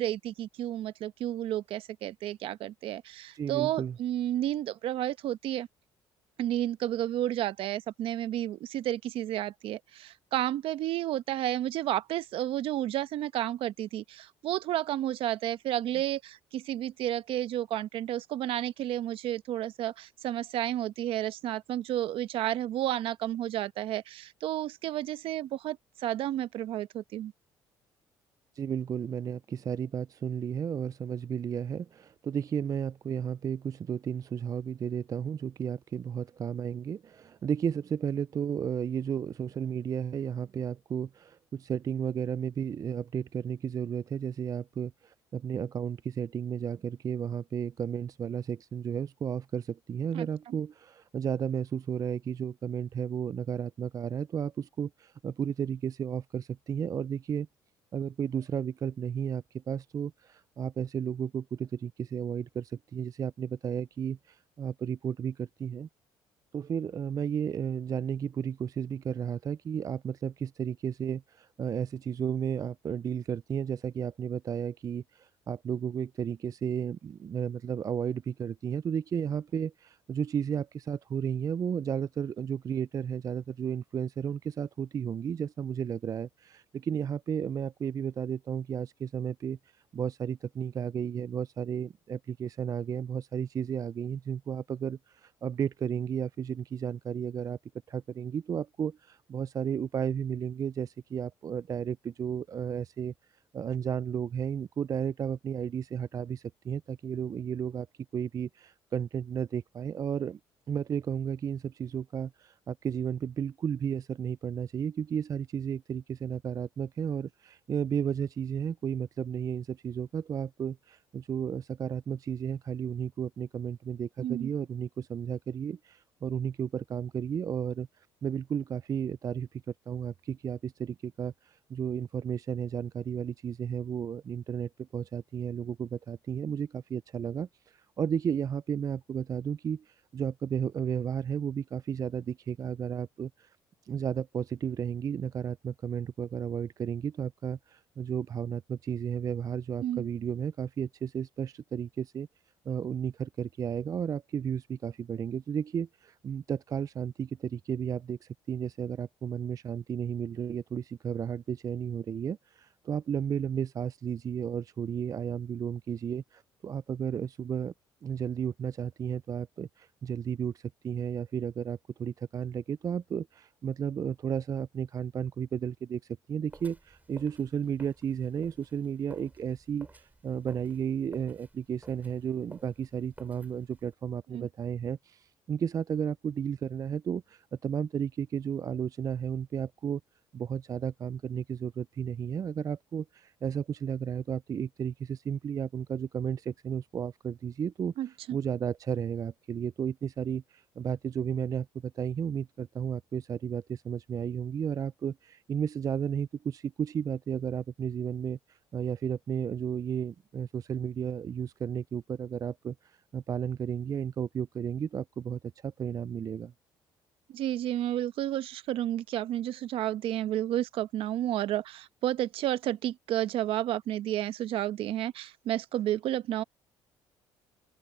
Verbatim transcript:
रही थी कि क्यों मतलब क्यों लोग कैसे कहते हैं, क्या करते हैं। जी, तो बिल्कुल। उम, नींद प्रभावित होती है। नींद कभी-कभी उड़ जाता है, सपने में भी उसी तरह की चीज़ें आती है। काम पे भी होता है, मुझे वापस वो जो ऊर्जा से मैं काम करती थी, वो थोड़ा कम हो जाता है। फिर अगले किसी भी तरह के जो कंटेंट है, उसको बनाने के लिए मुझे थोड़ा-सा समस्याएँ होती है, रचनात्मक जो विचार है, वो आना कम हो जाता है। तो उसके वजह से बहुत ज़्यादा मैं प्रभावित होती हूँ। जी, बिल्कुल, मैंने आपकी सारी बात सुन ली है और समझ भी लिया है। तो देखिए, मैं आपको यहाँ पे कुछ दो तीन सुझाव भी दे देता हूँ, जो कि आपके बहुत काम आएँगे। देखिए, सबसे पहले तो अ, ये जो सोशल मीडिया है, यहाँ पे आपको कुछ सेटिंग वगैरह में भी अ, अपडेट करने की ज़रूरत है। जैसे आप अपने अकाउंट की सेटिंग में जा कर के वहाँ पे कमेंट्स वाला सेक्शन जो है, उसको ऑफ कर सकती हैं। अगर अच्छा, आपको ज़्यादा महसूस हो रहा है कि जो कमेंट है, वो नकारात्मक आ रहा है, तो आप उसको अ, पूरी तरीके से ऑफ कर सकती हैं। और देखिए, अगर कोई दूसरा विकल्प नहीं है आपके पास, तो आप ऐसे लोगों को पूरे तरीके से अवॉइड कर सकती हैं। जैसे आपने बताया कि आप रिपोर्ट भी करती हैं, तो फिर अ, मैं ये अ, जानने की पूरी कोशिश भी कर रहा था कि आप मतलब किस तरीके से अ, ऐसी चीज़ों में आप डील करती हैं। जैसा कि आपने बताया कि आप लोगों को एक तरीके से अ, मतलब अवॉइड भी करती हैं। तो देखिए, यहाँ पे जो चीज़ें आपके साथ हो रही हैं, वो ज़्यादातर जो क्रिएटर हैं, ज़्यादातर जो इन्फ्लुएंसर हैं, उनके साथ होती होंगी, जैसा मुझे लग रहा है। लेकिन यहाँ पे मैं आपको ये भी बता देता हूँ कि आज के समय पे बहुत सारी तकनीक आ गई है, बहुत सारे एप्लीकेशन आ गए हैं, बहुत सारी चीज़ें आ गई हैं, जिनको आप अगर अपडेट करेंगी या फिर जिनकी जानकारी अगर आप इकट्ठा करेंगी, तो आपको बहुत सारे उपाय भी मिलेंगे। जैसे कि आप अ, डायरेक्ट जो अ, ऐसे अ, अनजान लोग हैं, इनको डायरेक्ट आप अपनी आईडी से हटा भी सकती हैं, ताकि ये लोग ये लोग आपकी कोई भी कंटेंट ना देख पाएँ। और मैं तो ये कहूँगा कि इन सब चीज़ों का आपके जीवन पे बिल्कुल भी असर नहीं पड़ना चाहिए, क्योंकि ये सारी चीज़ें एक तरीके से नकारात्मक हैं और अ, बेवजह चीज़ें हैं, कोई मतलब नहीं है इन सब चीज़ों का। तो आप जो सकारात्मक चीज़ें हैं, खाली उन्हीं को अपने कमेंट में देखा हुँ, करिए और उन्हीं को समझा करिए और उन्हीं के ऊपर काम करिए। और मैं बिल्कुल काफ़ी तारीफ़ भी करता हूँ आपकी कि आप इस तरीके का जो इन्फॉर्मेशन है, जानकारी वाली चीज़ें हैं, वो इंटरनेट पे पहुँचाती हैं, लोगों को बताती हैं, मुझे काफ़ी अच्छा लगा। और देखिए, यहाँ पे मैं आपको बता दूँ कि जो आपका व्यव व्यवहार है, वो भी काफ़ी ज़्यादा दिखेगा अगर आप ज़्यादा पॉज़िटिव रहेंगी, नकारात्मक कमेंट को अगर अवॉइड करेंगी, तो आपका जो भावनात्मक चीज़ें हैं, व्यवहार जो आपका हुँ, वीडियो में है, काफ़ी अच्छे से स्पष्ट तरीके से अ, निखर कर के आएगा और आपके व्यूज़ भी काफ़ी बढ़ेंगे। तो देखिए, उम, तत्काल शांति के तरीके भी आप देख सकती हैं। जैसे अगर आपको मन में शांति नहीं मिल रही है, थोड़ी-सी घबराहट, बेचैनी हो रही है, तो आप लंबे-लंबे साँस लीजिए और छोड़िए, आयाम-विलोम कीजिए। तो आप अगर सुबह जल्दी उठना चाहती हैं, तो आप जल्दी भी उठ सकती हैं, या फिर अगर आपको थोड़ी थकान लगे, तो आप मतलब अ, थोड़ा-सा अपने खान-पान को भी बदल के देख सकती हैं। देखिए, ये जो सोशल मीडिया चीज़ है ना, ये सोशल मीडिया एक ऐसी अ, बनाई गई अ, एप्लीकेशन है, जो बाकी सारी तमाम जो प्लेटफ़ॉर्म आपने हुँ, बताए हैं, उनके साथ अगर आपको डील करना है, तो अ, तमाम तरीके के जो आलोचना है, उन पे आपको बहुत ज़्यादा काम करने की ज़रूरत भी नहीं है। अगर आपको ऐसा कुछ लग रहा है, तो आप एक तरीके से सिंपली आप उनका जो कमेंट सेक्शन है, उसको ऑफ कर दीजिए, तो अच्छा। वो ज़्यादा अच्छा रहेगा आपके लिए। तो इतनी सारी बातें जो भी मैंने आपको बताई हैं, उम्मीद करता हूँ आपको ये सारी बातें समझ में आई होंगी और आप इनमें से ज़्यादा नहीं तो कुछ ही कुछ ही बातें अगर आप अपने जीवन में अ, या फिर अपने जो ये अ, सोशल मीडिया यूज़ करने के ऊपर अगर आप अ, पालन करेंगी या इनका उपयोग करेंगी, तो आपको बहुत अच्छा परिणाम मिलेगा। जी, जी, मैं बिल्कुल कोशिश करूँगी कि आपने जो सुझाव दिए हैं, बिल्कुल इसको अपनाऊँ और बहुत अच्छे और सटीक जवाब आपने दिए हैं, सुझाव दिए हैं। मैं इसको बिल्कुल अपनाऊँ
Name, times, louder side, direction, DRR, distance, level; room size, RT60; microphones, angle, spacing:
voice 1, 0.0-5.7 6.4-27.3 50.1-50.6 124.2-124.5 149.8-150.1 184.3-184.5 198.0-198.4 217.3-226.4, right 13 dB, 70° right, 1.0 m, -31 dB
voice 2, 3.3-4.0 28.5-57.5 57.9-65.9 66.5-97.6 97.9-103.1 103.5-107.9 108.1-110.4 110.7-143.6 143.9-152.3 152.7-167.7 168.0-176.0 176.3-190.0 190.3-216.5, right 8 dB, 40° right, 0.3 m, -33 dB
sound 1, 176.5-183.9, right 2 dB, 15° right, 5.9 m, -54 dB
open air
supercardioid pair, 80°, 10 cm